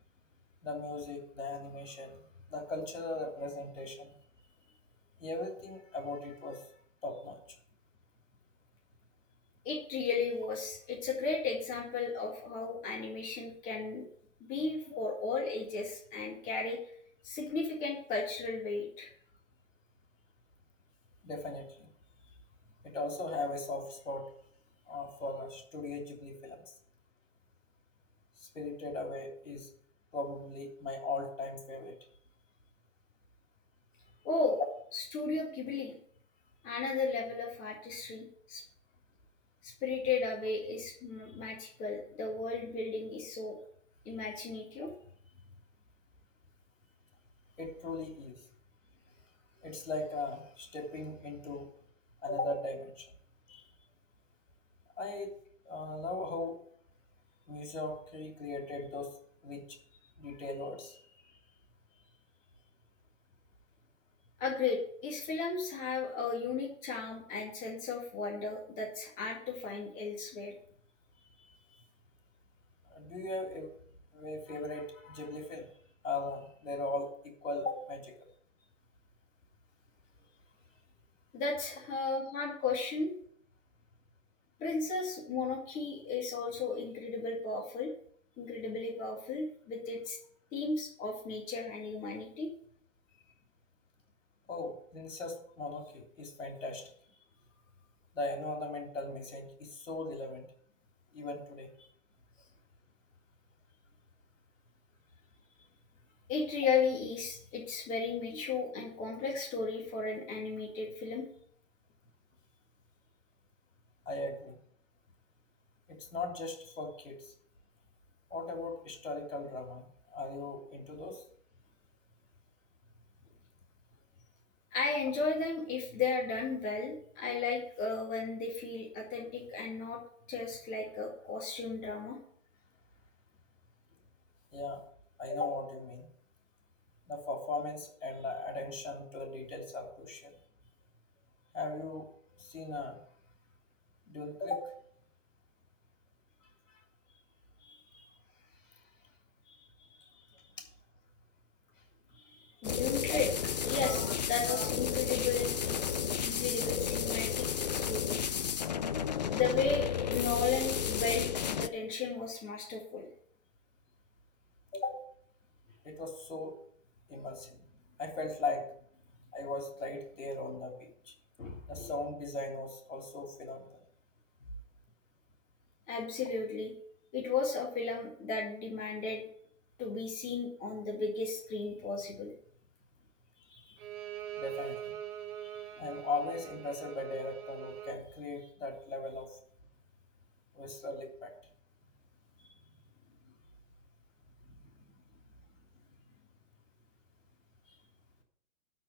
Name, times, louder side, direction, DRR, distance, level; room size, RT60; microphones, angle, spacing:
voice 1, 0.6-2.2 2.5-4.1 5.2-6.6 7.0-7.4 14.9-15.0 21.2-21.9 22.8-24.3 24.9-26.6 28.4-29.7 30.1-31.9 47.6-48.4 49.6-51.7 52.2-53.1 55.0-55.3 55.6-56.6 57.5-59.1 59.4-59.8 60.2-61.0 72.9-73.7 74.1-75.7 76.0-78.3 94.5-96.9 98.1-100.5 101.1-101.7 114.0-114.6 115.9-117.3 118.3-121.2 134.5-134.8 135.2-136.1 137.1-140.3 141.5-142.1 142.4-143.0 144.1-144.7 146.7-146.8 150.6-150.7 153.1-153.2 153.7-154.1 154.5-154.7 164.7-165.0 165.8-166.6 167.1-167.7 168.0-168.7 169.3-173.8 184.4-184.9 185.4-189.4 190.5-191.3 197.7-197.8, left 2 dB, 70° left, 2 dB, 3.4 m, -39 dB
voice 2, 9.6-14.0 14.4-16.8 17.2-19.1 34.2-34.6 34.9-35.9 36.6-38.6 39.6-43.6 44.1-44.9 53.5-53.6 64.4-70.5 71.4-71.8 81.3-83.1 84.6-87.9 88.4-90.2 90.5-92.5 106.3-111.3 124.7-130.0 130.3-132.2 147.6-148.1 149.5-149.6 150.0-150.2 152.1-153.3 153.6-158.3 159.3-163.1 175.9-176.7 177.1-179.2 179.8-182.3 183.5-183.8 192.4-192.5, left 4 dB, 20° left, -1 dB, 2.1 m, -35 dB
sound 1, 152.6-161.7, left 8 dB, 35° left, 0.4 m, -33 dB
Bowed string instrument, 183.8-188.0, right 11 dB, 20° right, 1.0 m, -43 dB
12.5 x 4.6 x 7.9 m, 0.63 s
hypercardioid pair, 135°, 39 cm